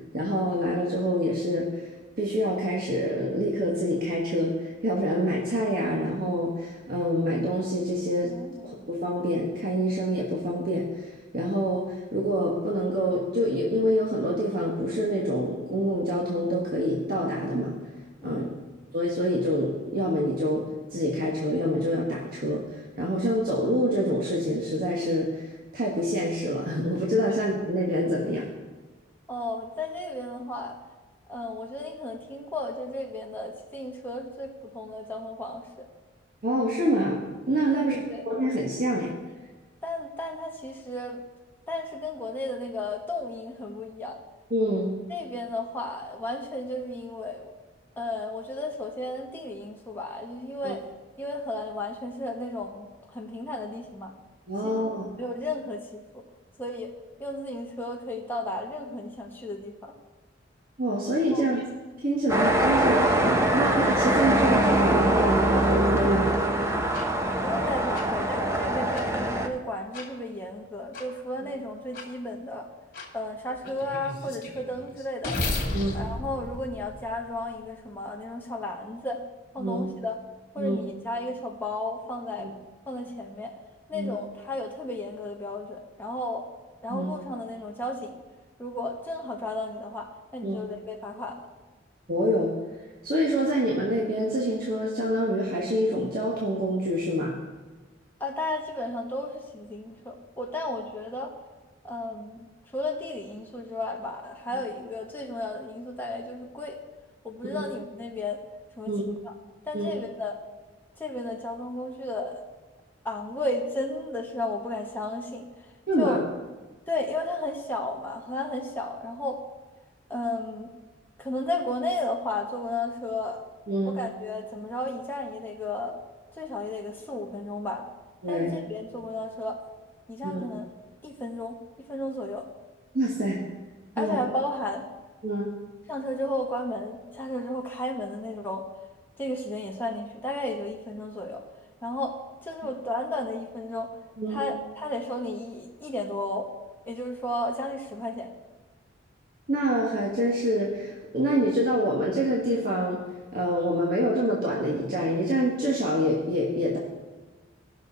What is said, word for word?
然后来了之后也是必须要开始立刻自己开车，要不然买菜呀，然后嗯买东西这些不方便，看医生也不方便。然后如果不能够，就因为有很多地方不是那种公共交通都可以到达的嘛，嗯，所以所以就要么你就自己开车，要么就要打车。然后像走路这种事情实在是太不现实了，我不知道像你那边怎么样。哦，在这边的话，嗯，我觉得你可能听过，就这边的自行车是最普通的交通方式。哦，是吗？那那是跟国内很像哎。但但它其实，但是跟国内的那个动音很不一样。嗯。那边的话，完全就是因为，呃，我觉得首先地理因素吧，就是因为、嗯、因为荷兰完全是那种很平坦的地形嘛，哦，没有任何起伏，所以用自行车可以到达任何你想去的地方。哦，所以这样听起来就是那骑自行车挺方便的。管制特别严格，就除了那种最基本的，呃，刹车啊或者车灯之类的，然后如果你要加装一个什么那种小篮子放东西的，或者你加一个小包放在放在前面，那种它有特别严格的标准，然后然后路上的那种交警，如果正好抓到你的话，那你就得被罚款了。哦哟，所以说在你们那边自行车相当于还是一种交通工具是吗？啊，大家基本上都是骑自行车。我但我觉得，嗯，除了地理因素之外吧，还有一个最重要的因素大概就是贵。我不知道你们那边什么情况，嗯、但这边的、嗯、这边的交通工具的昂贵真的是让我不敢相信。就、嗯、对，因为它很小嘛，荷兰很小，然后，嗯，可能在国内的话坐公交车，嗯、我感觉怎么着一站也得个最少也得个四五分钟吧。但是这边坐公交车，一站可能一分钟，嗯、一分钟左右。哇塞！而且还包含，嗯，上车之后关门，下车之后开门的那种，这个时间也算进去，大概也就一分钟左右。然后就这么短短的一分钟，嗯、他他得收你一一点多欧，也就是说将近十块钱。那还真是，那你知道我们这个地方，呃，我们没有这么短的一站，一站至少也也也得。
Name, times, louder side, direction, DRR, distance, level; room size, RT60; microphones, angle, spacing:
voice 1, 0.1-1.9 2.2-8.3 8.6-17.7 18.2-18.5 18.9-28.5 36.4-38.0 38.3-39.1 44.5-44.9 50.6-50.7 54.5-55.1 60.8-61.6 62.0-66.3 75.7-76.0 79.6-79.8 80.6-80.8 82.4-82.5 83.9-84.1 86.9-87.1 90.4-90.6 92.1-92.5 93.0-97.4 107.5-107.6 108.9-109.0 109.7-109.9 115.9-116.2 123.7-123.9 128.2-128.5 130.2-130.4 132.9-133.4 134.0-134.2 135.2-135.5 144.2-144.4 149.5-153.0 153.3-156.8, equal, 50° right, -4 dB, 1.6 m, -26 dB
voice 2, 8.2-8.8 18.2-18.5 29.3-30.8 31.3-35.9 37.7-38.2 39.8-41.2 41.7-44.2 45.1-47.5 48.0-50.9 51.2-54.1 54.6-54.7 55.2-56.2 56.6-56.9 57.2-59.9 61.3-61.4 67.4-72.7 73.1-75.4 75.9-79.2 79.5-80.2 80.5-82.5 82.9-83.5 83.9-86.5 86.8-88.2 88.6-91.5 98.2-101.4 101.8-106.8 107.2-108.4 108.8-109.3 109.6-110.4 111.0-112.4 113.0-115.5 116.0-116.2 116.9-119.4 120.1-120.7 121.2-123.4 123.8-126.0 126.3-127.9 128.2-129.6 130.1-130.7 131.0-131.5 131.9-132.5 134.0-134.9 135.9-138.7 139.2-141.4 141.8-144.0 144.3-146.5 146.9-148.3, left 1 dB, 10° left, -1 dB, 1.4 m, -33 dB
sound 1, 62.3-69.5, right 1 dB, 15° right, 0.7 m, -23 dB
sound 2, 66.9-67.1 67.9-68.0 68.9-69.1 69.9-70.1 70.9-71.1 71.9-72.1 72.9-73.1 73.6-77.5, left 2 dB, 50° left, 2.1 m, -33 dB
17.0 x 6.4 x 4.1 m, 1.3 s
head